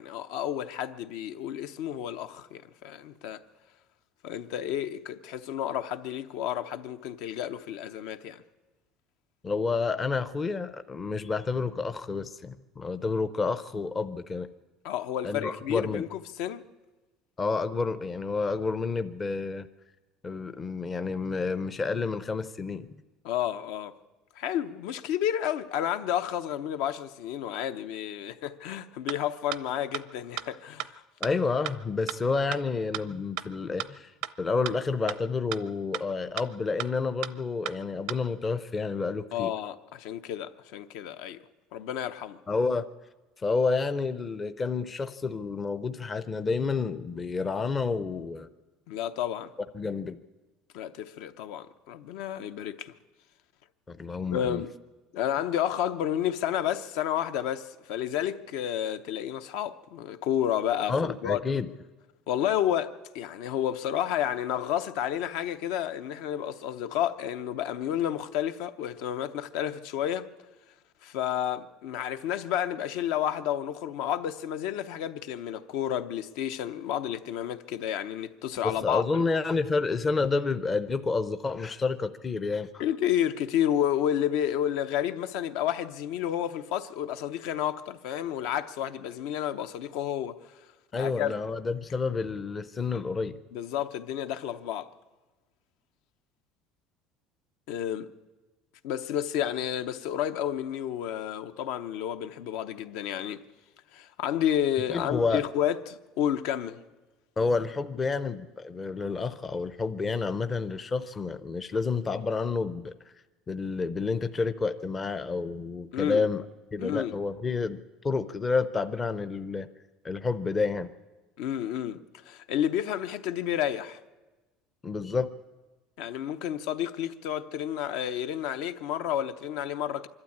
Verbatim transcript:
يعني اول حد بيقول اسمه هو الاخ يعني. فانت فانت ايه تحس انه اقرب حد ليك واقرب حد ممكن تلجأ له في الازمات يعني؟ هو انا اخويا مش بعتبره كاخ بس، يعني بعتبره كاخ واب كمان، اه، هو الفرق لانه كبير اكبر بينكم في من السن. اه اكبر، يعني هو اكبر مني ب ب- يعني م- مش اقل من خمس سنين. اه اه، حلو، مش كبير قوي. انا عندي اخ اصغر مني بعشر سنين وعادي بي... بيهفن معايا جدا يعني. ايوه آه، بس هو يعني انا في ال- في الاول والاخر بعتبره آه، اب، لان انا برضو يعني ابونا متوفي يعني بقاله كتير. اه، عشان كده عشان كده ايوه، ربنا يرحمه. هو فهو يعني اللي كان الشخص الموجود في حياتنا دايما بيرعانا و- لا طبعا. وواقف جنبنا. لا تفرق طبعا، ربنا يبارك له. اللهم امين. أم، انا عندي اخ اكبر مني بسنه، بس سنه واحده بس، فلذلك آه، تلاقينا اصحاب كوره بقى، اه خروجات. اكيد. والله هو يعني هو بصراحه يعني نغصت علينا حاجه كده ان احنا نبقى أص- اصدقاء، انه بقى ميولنا مختلفه واهتماماتنا اختلفت شويه. فمعرفناش بقى نبقى شله واحده ونخرج مع بعض، بس ما زلنا في حاجات بتلمنا، كوره، بلاي ستيشن، بعض الاهتمامات كده يعني، نتصل على بس بعض. اظن يعني فرق سنة ده بيبقى لكم اصدقاء مشتركة كتير يعني. كتير كتير، و- واللي بي... واللي غريب مثلا يبقى واحد زميله هو في الفصل ويبقى صديقي انا اكتر، فاهم؟ والعكس، واحد يبقى زميلي انا ويبقى صديقه هو، ايوه، ده وهكذا. هو ده بسبب السن القريب. بالظبط، الدنيا داخله في بعض. أم، بس بس يعني بس قريب قوي مني، و- وطبعا اللي هو بنحب بعض جدا يعني. عندي اكيد. عندي هو اخوات. قول كمل. هو الحب يعني ب- ب- للاخ، او الحب يعني عامة للشخص، م- مش لازم تعبر عنه ب... بال... باللي انت تشارك وقت معاه او امم كلام كده. لا، امم هو في طرق كتيرة للتعبير عن ال- الحب ده يعني. امم اللي بيفهم الحته دي بيريح. بالظبط. يعني ممكن صديق ليك تقعد ترن ع- يرن عليك مره، ولا ترن عليه مره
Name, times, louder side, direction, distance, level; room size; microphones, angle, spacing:
voice 1, 0.0-3.4 4.2-8.4 14.8-16.6 23.2-24.0 24.4-31.0 39.3-41.4 41.7-42.4 48.9-49.5 50.7-52.9 54.3-54.7 55.1-61.4 62.3-70.3 71.0-79.0 82.8-90.6 90.9-91.3 93.5-94.9 97.7-98.1 98.8-103.4 103.9-106.8 115.9-116.3 116.8-117.2 121.4-124.0 126.0-130.1, left 10 dB, 70° left, 0.8 m, -31 dB
voice 2, 9.4-14.5 15.2-16.0 17.4-19.7 20.2-23.0 31.2-39.5 42.5-42.9 43.4-48.5 49.7-50.2 53.9-54.6 60.9-61.7 78.6-82.8 90.9-93.4 104.9-105.4 107.4-113.1 113.5-116.4 116.7-119.7 120.0-120.9 124.8-125.3, left 4 dB, 20° left, 0.5 m, -29 dB
sound 1, 29.1-29.2 29.5-29.6 29.9-30.0 30.4-30.5 30.8-30.9 31.2-31.3 31.6-31.7 32.1-32.2 32.5-32.6 32.9-33.0 33.4-33.5 33.8-33.9 34.2-34.3 34.7-34.8 35.1-35.2 35.5-35.6 35.9-36.0 36.4-36.5 36.8-36.9 37.2-37.3 37.6-37.7 38.1-38.2, right 15 dB, 65° right, 0.5 m, -33 dB
24.5 x 12.5 x 8.6 m
cardioid pair, 165°, 0 cm